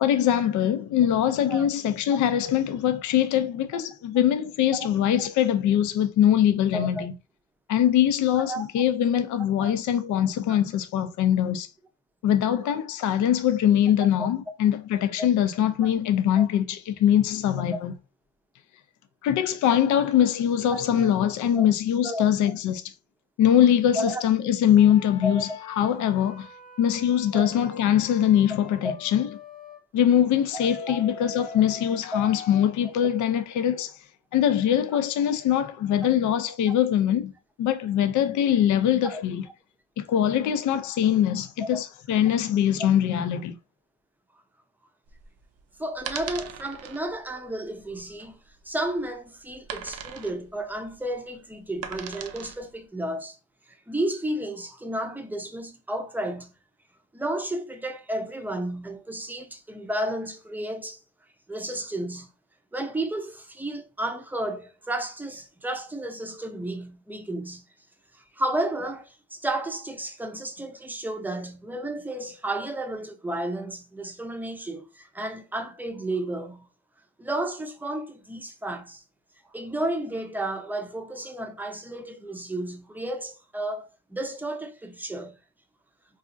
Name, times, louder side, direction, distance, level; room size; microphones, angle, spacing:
voice 1, 0.0-7.1 7.7-11.7 12.2-17.9 19.2-22.8 23.4-25.5 25.8-26.5 26.8-29.3 29.9-33.9 34.3-37.3 37.6-39.5 40.0-43.6, left 10 dB, 75° left, 0.5 m, -22 dB
voice 2, 6.7-7.1 8.4-8.7 9.6-9.7 15.2-15.3 15.8-15.9 16.4-16.5 20.7-21.1 21.5-21.6 22.0-22.5 23.9-24.2 25.2-25.4 27.3-27.5 28.8-28.9 30.9-31.0 32.1-32.3 36.7-36.8 39.0-39.2 41.7-41.8 45.8-48.4 48.6-53.4 53.7-56.5 57.1-61.0 61.5-62.3 62.7-67.6 68.1-76.7 77.2-79.0 79.5-85.4, right 1 dB, 5° right, 0.6 m, -32 dB
sound 1, 24.8-29.8 30.5-32.6, left 5 dB, 30° left, 0.7 m, -43 dB
sound 2, 45.1-52.7, right 8 dB, 55° right, 0.5 m, -40 dB
4.1 x 2.4 x 2.5 m
cardioid pair, 90°, 30 cm